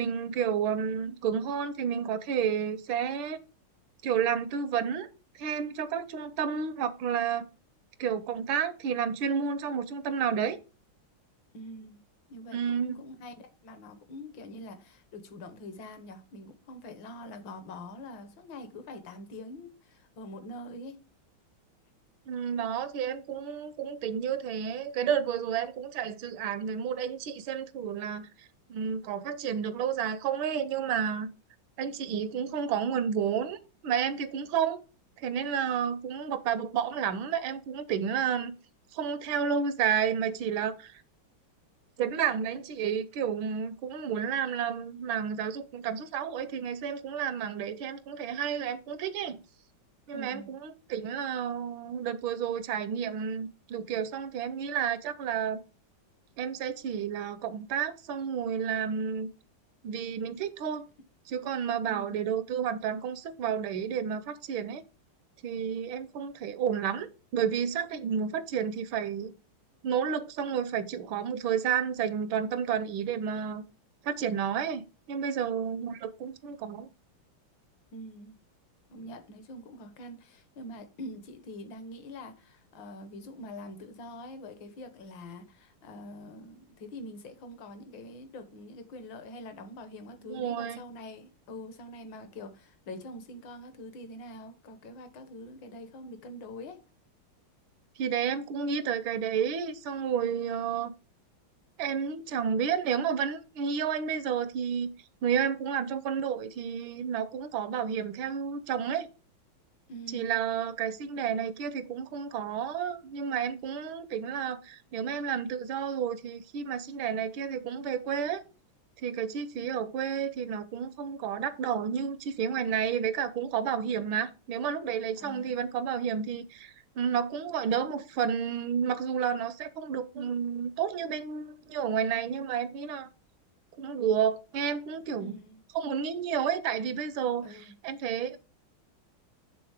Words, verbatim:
Mình, kiểu, ừm, cứng hơn thì mình có thể sẽ, kiểu, làm tư vấn thêm cho các trung tâm hoặc là, kiểu, cộng tác thì làm chuyên môn trong một trung tâm nào đấy. Ừm, như vậy cũng Ừm. cũng hay đấy, mà nó cũng, kiểu như là, được chủ động thời gian nhỉ? Mình cũng không phải lo là gò bó là suốt ngày cứ phải tám tiếng ở một nơi ấy. Ừm, đó, thì em cũng cũng tính như thế. Cái đợt vừa rồi em cũng chạy dự án với một anh chị xem thử là, ừm, có phát triển được lâu dài không ấy, nhưng mà anh chị ấy cũng không có nguồn vốn, mà em thì cũng không. Thế nên là cũng bập bà bập bõm lắm, em cũng tính là không theo lâu dài mà chỉ là cái mảng đấy anh chị ấy kiểu cũng muốn làm là mảng giáo dục cảm xúc xã hội ấy, thì ngày xưa em cũng làm mảng đấy thì em cũng thấy hay và em cũng thích ấy, nhưng mà em Ừm. cũng tính là đợt vừa rồi trải nghiệm đủ kiểu xong thì em nghĩ là chắc là em sẽ chỉ là cộng tác xong rồi làm vì mình thích thôi, chứ còn mà bảo để Ừm. đầu tư hoàn toàn công sức vào đấy để mà phát triển ấy thì em không thấy ổn lắm, bởi vì xác định muốn phát triển thì phải nỗ lực xong rồi phải chịu khó một thời gian dành toàn tâm toàn ý để mà phát triển nó ấy, nhưng bây giờ nguồn lực cũng không có. Ừm, công nhận, nói chung cũng khó khăn. Nhưng mà chị thì đang nghĩ là, ờ, ví dụ mà làm tự do ấy, với cái việc là, ờ, thế thì mình sẽ không có những cái được những cái quyền lợi hay là đóng bảo hiểm các thứ. Thế còn Rồi sau này ừ, sau này mà, kiểu, lấy chồng sinh con các thứ thì thế nào? Có kế hoạch các thứ cái đấy không? Để cân đối ấy. thì đấy em cũng nghĩ tới cái đấy, xong rồi ờ, em chẳng biết nếu mà vẫn người yêu anh bây giờ thì người yêu em cũng làm trong quân đội thì nó cũng có bảo hiểm theo chồng ấy, chỉ Ừm. là cái sinh đẻ này kia thì cũng không có, nhưng mà em cũng tính là nếu mà em làm tự do rồi thì khi mà sinh đẻ này kia thì cũng về quê ấy, thì cái chi phí ở quê thì nó cũng không có đắt đỏ như chi phí ngoài này, với cả cũng có bảo hiểm mà nếu mà lúc đấy lấy À. chồng thì vẫn có bảo hiểm thì nó cũng gọi đỡ một phần, mặc dù là nó sẽ không được ừm, tốt như bên như ở ngoài này, nhưng mà em nghĩ là cũng được. Nghe em cũng kiểu Ừm. không muốn nghĩ nhiều ấy, tại vì bây giờ Ừ. em thấy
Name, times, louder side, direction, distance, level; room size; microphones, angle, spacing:
voice 1, 0.0-3.4 4.0-5.1 5.3-7.5 8.0-10.6 12.5-13.0 22.3-31.3 31.8-34.8 35.2-38.5 38.9-41.0 42.0-49.4 50.1-55.6 56.4-59.3 59.8-60.8 61.3-64.8 65.4-69.3 69.8-73.6 74.0-74.8 75.1-76.9 90.3-90.8 98.0-100.9 101.8-104.9 105.2-109.1 110.1-118.4 119.0-133.1 133.8-135.3 135.7-137.5 137.8-138.4, right 7 dB, 75° right, 1.4 m, -31 dB
voice 2, 11.5-12.0 12.3-21.0 50.1-50.5 61.9-62.2 68.1-68.2 77.9-78.4 78.9-96.8 109.9-110.3 119.6-119.7 125.2-125.5 135.2-135.6 137.4-137.7, left 1 dB, 65° left, 1.7 m, -44 dB
7.8 x 3.8 x 4.8 m
omnidirectional pair, 2.3 m